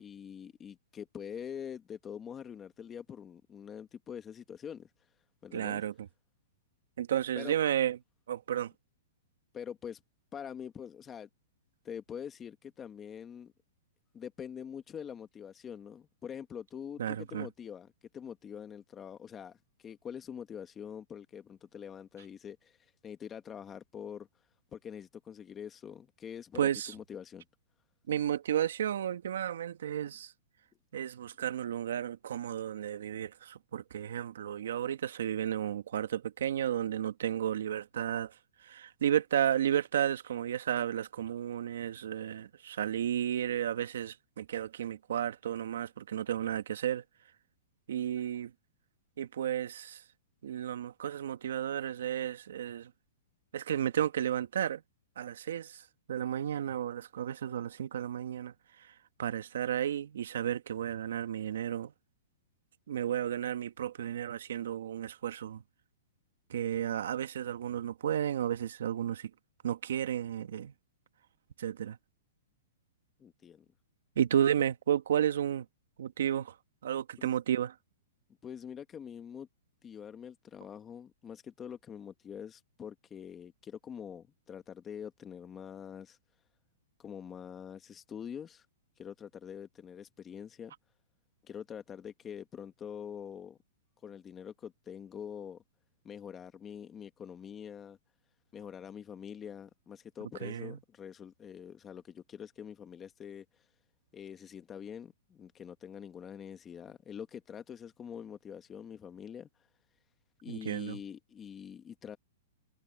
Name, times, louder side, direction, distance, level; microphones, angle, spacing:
voice 1, 0.0-4.9 5.4-5.8 7.3-7.6 9.5-10.0 10.3-11.3 11.8-13.5 14.1-19.6 19.8-22.8 23.0-24.3 24.7-27.4 73.2-73.6 77.2-77.3 78.4-79.5 79.8-86.2 87.0-88.6 89.0-90.7 91.5-93.6 94.0-95.6 96.0-98.0 98.5-103.4 104.1-109.5 110.4-112.2, left 8 dB, 15° left, 1.4 m, -45 dB
voice 2, 5.5-5.9 7.0-8.0 8.3-8.7 17.0-17.5 26.5-26.9 28.1-30.3 30.9-38.3 38.7-47.0 47.9-48.5 49.2-50.0 50.4-52.9 53.5-54.8 55.2-55.8 56.1-58.5 59.2-61.9 62.9-65.6 66.5-69.3 69.6-70.7 71.6-72.0 74.2-75.6 76.0-76.5 76.8-77.7 100.4-100.8 110.5-111.0, right 10 dB, 75° right, 1.6 m, -32 dB
hypercardioid pair, 160°, 0 cm